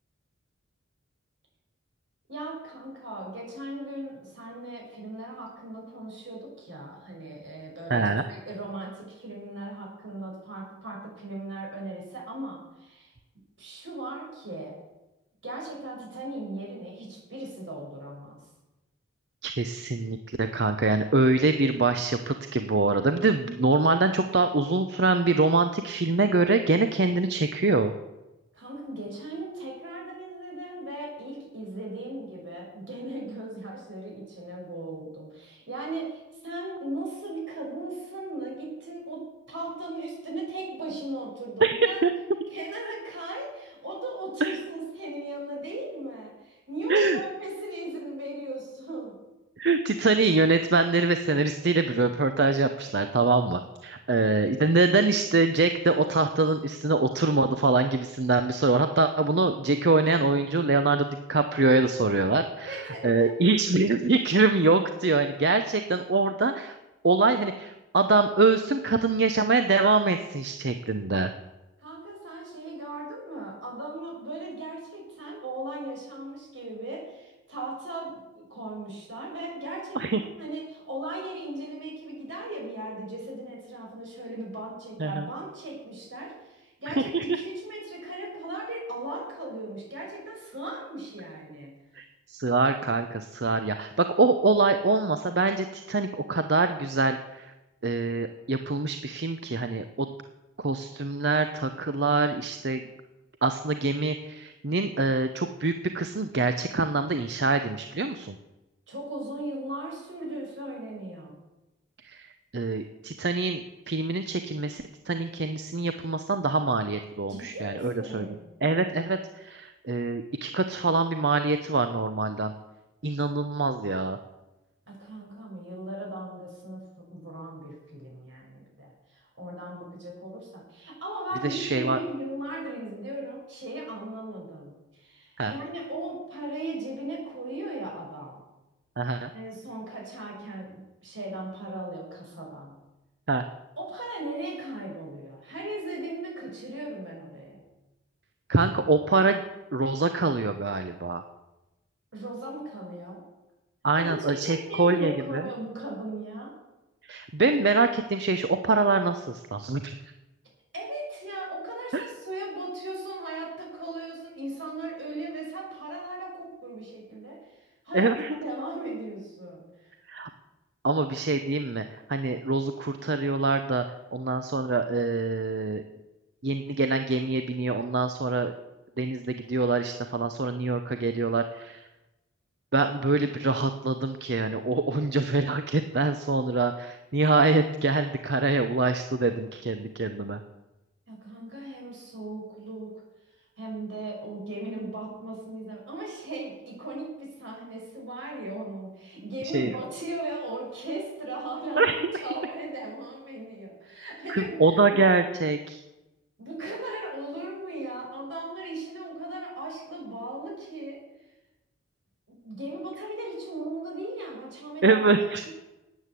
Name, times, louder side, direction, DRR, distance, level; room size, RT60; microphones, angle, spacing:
voice 1, 2.3-13.1 13.6-14.7 15.4-18.4 28.5-42.0 42.5-49.1 62.6-63.3 71.8-91.7 108.9-111.3 117.3-118.4 124.9-126.8 127.1-138.4 139.3-142.7 143.8-147.6 152.1-153.2 154.0-156.5 160.7-169.9 191.1-193.0 193.6-201.9 202.2-204.6 204.9-205.0 206.4-211.0 212.3-215.5, right 2 dB, 85° right, -1 dB, 6.4 m, -37 dB
voice 2, 7.9-8.2 19.4-27.9 41.6-41.7 42.0-42.1 44.4-44.6 46.9-47.2 49.6-66.8 67.0-71.3 79.9-80.2 85.0-85.3 86.9-87.4 91.9-97.5 97.8-100.1 100.6-102.9 103.4-108.4 112.0-112.3 112.5-122.5 123.0-124.2 131.4-132.0 135.4-135.5 139.0-139.3 143.3-143.4 148.5-149.4 149.7-151.2 153.8-155.5 157.0-160.0 161.9-162.0 167.9-168.4 170.1-170.3 170.8-173.8 174.1-175.8 176.4-178.5 179.0-181.9 182.7-190.4 199.5-199.8 201.7-202.3 204.3-205.8 214.8-215.5, right 3 dB, 65° right, 8 dB, 0.8 m, -24 dB
12.5 x 9.3 x 8.4 m, 0.99 s
head